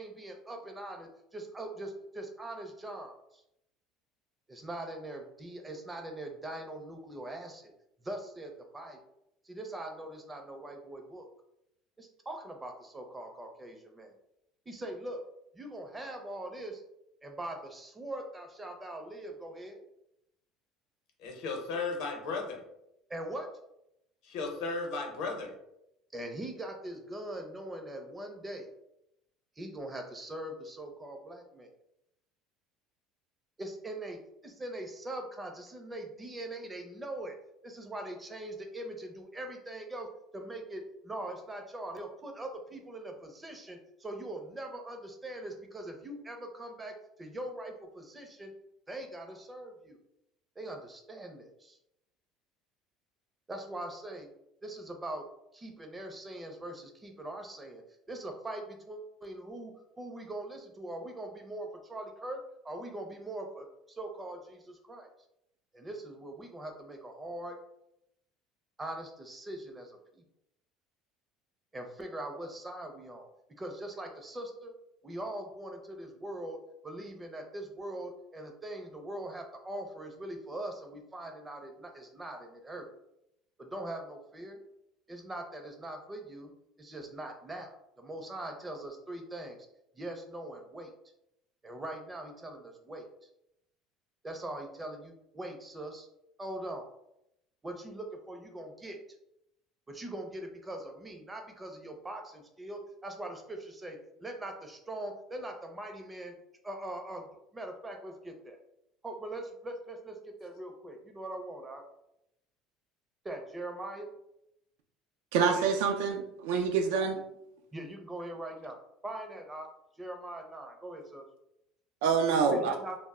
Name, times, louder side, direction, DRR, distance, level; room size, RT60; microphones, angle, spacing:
voice 1, 0.0-3.4 4.5-7.7 8.0-9.0 9.4-11.3 12.0-14.2 14.7-15.2 15.5-16.8 17.2-19.8 23.1-23.5 26.1-28.7 29.6-31.7 33.6-37.4 37.6-40.1 40.3-48.5 48.9-50.0 50.6-51.8 53.5-54.3 54.6-55.2 55.5-57.8 58.1-62.4 62.6-65.1 65.7-67.6 68.8-70.2 71.7-74.7 75.0-82.9 83.6-84.6 85.1-86.5 86.8-89.6 90.0-90.9 91.6-93.3 94.2-96.1 96.4-96.9 97.6-99.0 99.9-106.3 106.6-108.6 109.0-111.8 113.2-114.1 117.7-118.8 119.0-119.7 120.0-121.2 122.3-123.0, right 1 dB, 15° right, 4 dB, 0.5 m, -42 dB
voice 2, 21.2-22.6 24.2-25.5 115.5-115.6, left 3 dB, 70° left, 3 dB, 0.7 m, -35 dB
voice 3, 115.3-117.2 122.0-122.7, right 5 dB, 90° right, 5 dB, 0.4 m, -26 dB
2.0 x 2.0 x 3.5 m, 0.81 s
supercardioid pair, 110°, 0 cm